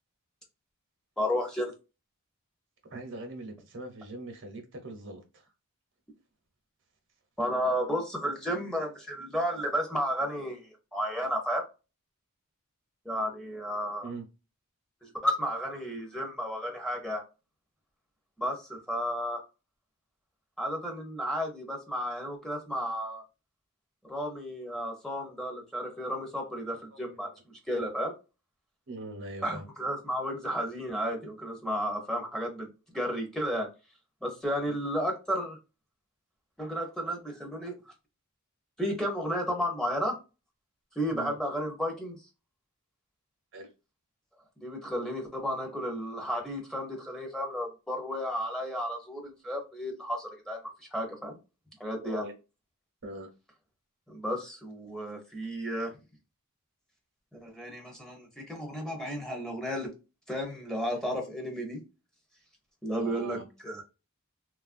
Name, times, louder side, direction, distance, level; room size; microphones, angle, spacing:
voice 1, 1.2-1.7 7.4-11.6 13.0-14.1 15.0-17.2 18.4-19.4 20.6-23.2 24.1-27.3 27.7-28.1 29.4-32.7 32.9-33.7 34.2-35.6 36.6-37.7 38.8-40.2 41.0-42.2 44.6-50.6 50.9-51.4 51.8-52.3 54.1-55.9 57.3-59.9 60.3-61.8 62.8-63.4 63.6-63.8, equal, 5° left, 0.8 m, -32 dB
voice 2, 2.8-5.5 14.0-14.2 26.9-27.3 28.9-29.7 34.7-34.8 41.1-41.4 43.5-43.7 52.0-52.3 53.0-53.3 63.0-63.5, right 2 dB, 60° right, 0.9 m, -42 dB
3.3 x 2.4 x 2.4 m
head